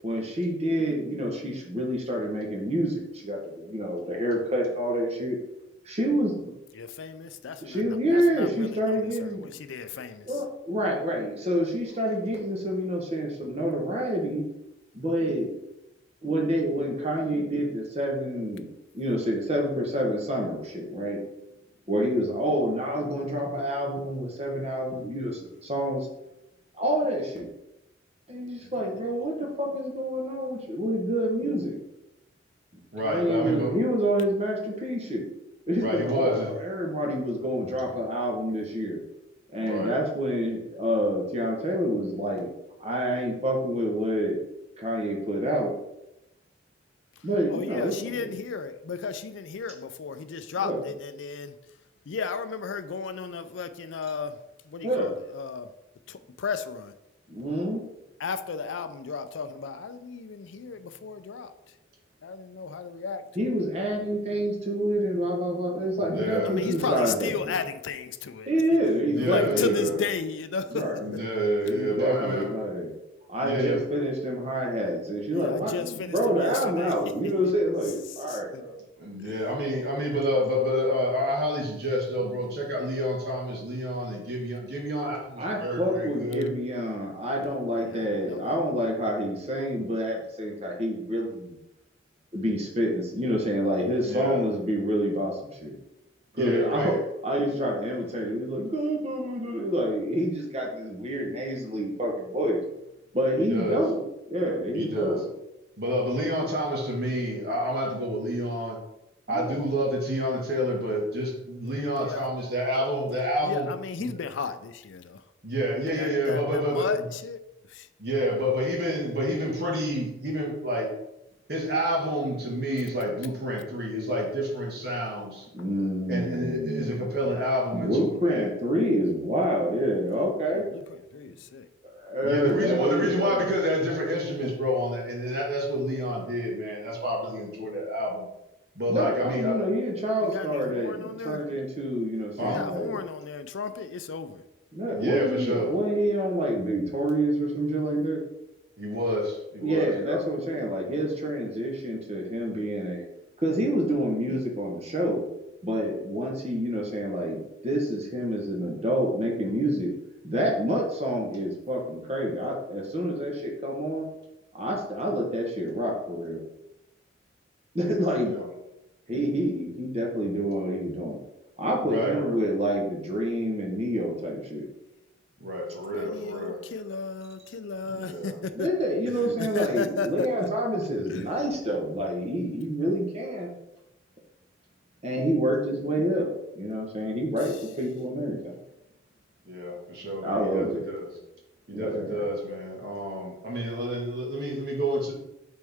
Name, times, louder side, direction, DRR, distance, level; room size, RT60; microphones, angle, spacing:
voice 1, 0.0-5.4 5.8-6.5 7.6-9.5 10.2-14.4 14.9-15.5 16.2-18.7 18.9-21.2 21.9-26.1 26.8-27.5 28.3-31.8 33.0-35.3 35.7-39.0 39.5-42.5 42.8-44.4 44.8-45.7 47.2-48.3 50.6-50.8 54.8-55.1 57.3-57.8 63.3-67.6 68.5-69.9 70.7-71.1 71.6-72.9 73.3-78.7 85.4-91.6 92.3-95.8 96.3-97.0 97.2-102.6 103.1-104.0 104.3-105.2 109.3-109.6 125.5-127.1 127.7-130.6 131.9-133.5 138.9-143.0 144.7-148.2 149.6-153.0 153.4-155.2 155.6-159.9 160.2-164.1 164.5-166.4 167.7-168.3 169.1-171.2 171.6-174.6 178.0-178.1 178.5-183.5 185.0-188.6 190.2-190.8 191.7-192.2, equal, 35° right, 0 dB, 1.2 m, -28 dB
voice 2, 6.8-10.4 28.6-29.0 47.5-51.5 52.1-54.4 54.7-55.7 56.1-56.9 58.2-61.5 62.2-63.6 66.4-68.5 69.2-70.9 75.3-76.9 77.4-77.5 78.3-78.6 79.2-79.3 87.8-88.5 112.0-112.3 113.4-115.2 116.0-117.4 117.7-117.9 125.6-125.7 130.5-131.7 140.2-141.4 142.4-144.4 175.7-178.7 179.4-180.5 181.1-181.3 187.5-187.6, left 5 dB, 80° left, 11 dB, 0.4 m, -34 dB
voice 3, 32.9-33.8 35.7-36.5 39.6-40.0 66.0-67.1 69.1-70.0 71.0-72.5 73.4-73.8 79.0-86.5 94.0-94.4 96.3-97.0 103.4-103.8 104.7-105.3 105.8-108.8 109.3-113.7 114.0-114.2 115.4-117.1 118.0-120.9 121.5-125.5 126.1-128.5 131.3-131.4 132.2-138.3 138.7-139.6 142.4-142.6 144.9-145.7 148.8-150.2 168.2-168.5 171.8-172.4 175.4-176.6 177.9-178.4 179.1-179.5 189.4-191.1 191.7-195.1, equal, 55° right, -2 dB, 1.7 m, -29 dB
6.2 x 4.4 x 3.5 m, 0.89 s
head